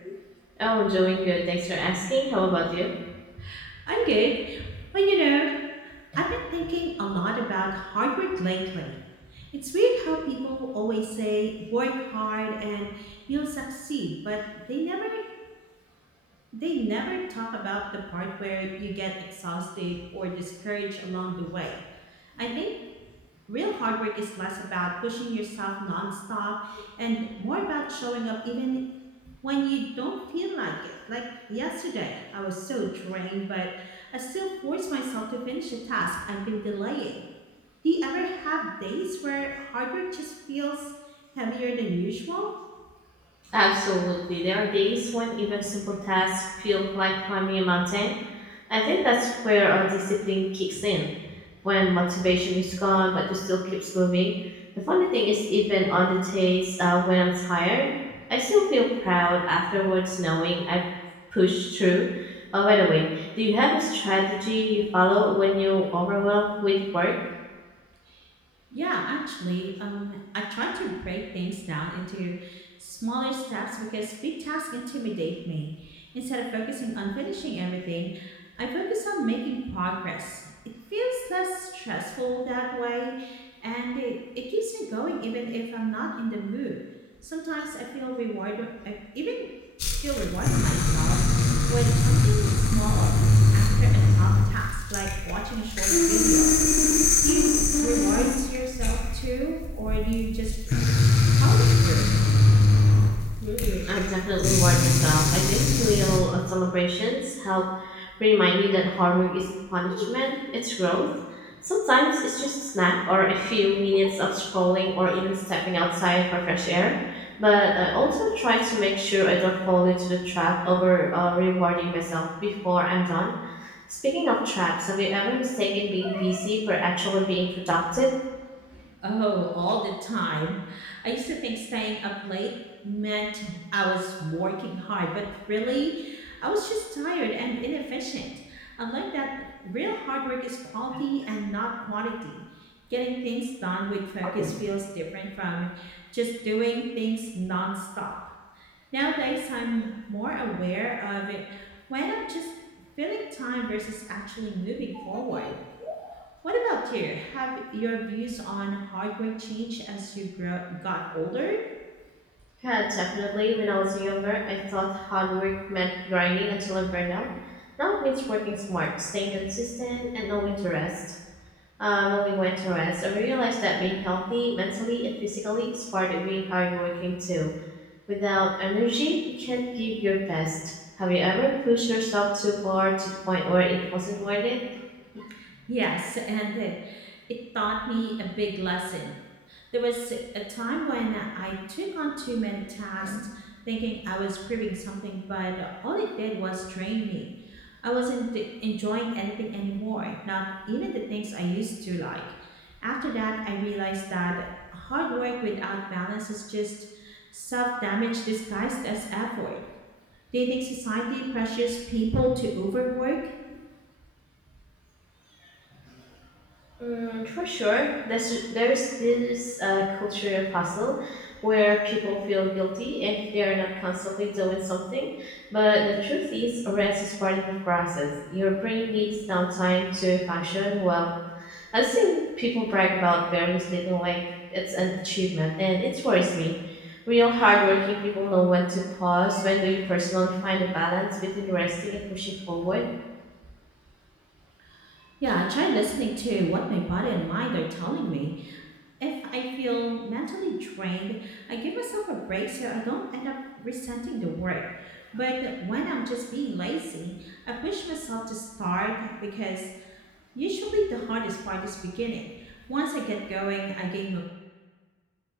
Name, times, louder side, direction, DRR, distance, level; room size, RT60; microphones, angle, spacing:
voice 1, 0.6-2.9 43.5-51.1 51.6-54.3 54.9-57.9 58.3-60.8 61.3-67.1 103.4-111.1 111.4-123.8 124.0-128.1 144.4-144.5 154.9-155.5 155.8-156.2 162.6-167.3 167.8-170.9 171.8-177.5 178.1-184.6 185.1-185.3 191.5-191.6 193.0-193.2 216.8-231.1 231.4-234.2 234.5-242.9, equal, 5° right, -5 dB, 0.7 m, -25 dB
voice 2, 3.4-5.6 5.8-8.9 9.3-14.4 14.7-15.2 16.6-19.1 19.4-21.7 22.4-22.7 23.5-28.8 29.4-31.2 31.5-37.2 37.8-40.8 41.4-42.5 68.1-68.2 68.7-80.4 80.9-86.8 87.2-89.5 90.0-93.1 93.5-96.5 97.2-100.5 101.4-102.1 129.0-132.5 132.8-139.3 139.6-142.4 142.9-148.2 148.6-152.5 153.0-155.6 156.4-161.6 185.3-187.2 187.5-189.1 189.5-190.2 190.5-202.2 202.5-204.5 204.7-209.6 210.3-213.2 244.6-248.6 249.0-259.6 260.4-264.2, right 2 dB, 50° right, 1 dB, 0.4 m, -30 dB
sound 1, 89.8-106.2, left 3 dB, 50° left, 0.4 m, -21 dB
4.3 x 4.3 x 2.5 m, 1.4 s
head